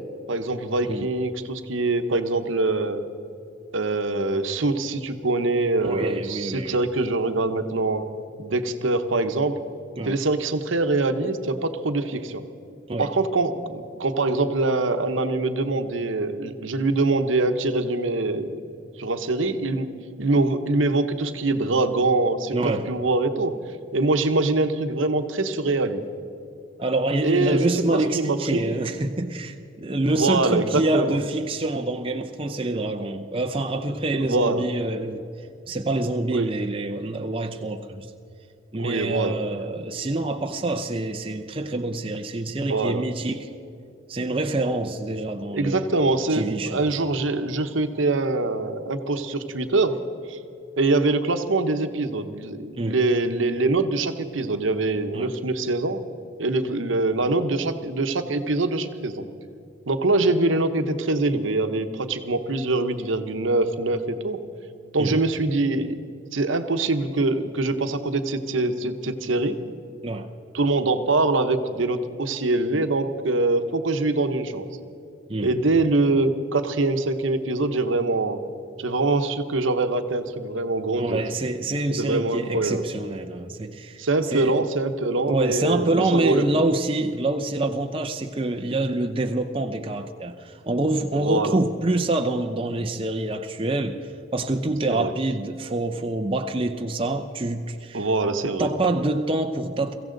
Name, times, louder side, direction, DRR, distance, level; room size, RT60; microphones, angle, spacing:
voice 1, 0.3-3.1 3.7-8.1 8.4-9.6 10.0-12.4 13.0-18.6 19.0-19.9 20.2-23.6 23.9-26.0 27.2-28.8 30.1-31.2 34.2-34.6 36.3-36.5 38.8-39.4 42.7-43.0 45.5-50.0 50.3-50.4 50.8-56.0 56.4-59.3 59.9-64.4 64.9-66.0 66.3-69.6 70.5-74.7 75.4-78.4 78.8-81.2 82.0-82.9 84.0-86.4 91.2-91.6 94.9-95.1 97.9-98.7, right 2 dB, 80° right, 8 dB, 0.9 m, -24 dB
voice 2, 5.8-6.8 10.0-10.2 12.9-13.1 22.5-22.9 26.8-35.2 35.7-38.1 38.7-43.5 44.1-45.8 46.3-47.0 52.8-53.0 55.1-55.3 65.0-65.2 70.0-70.3 75.3-75.6 81.0-84.0 84.3-84.6 85.3-98.1 98.6-99.9, right 2 dB, 25° right, 5 dB, 0.6 m, -26 dB
23.0 x 15.5 x 3.9 m, 2.6 s
head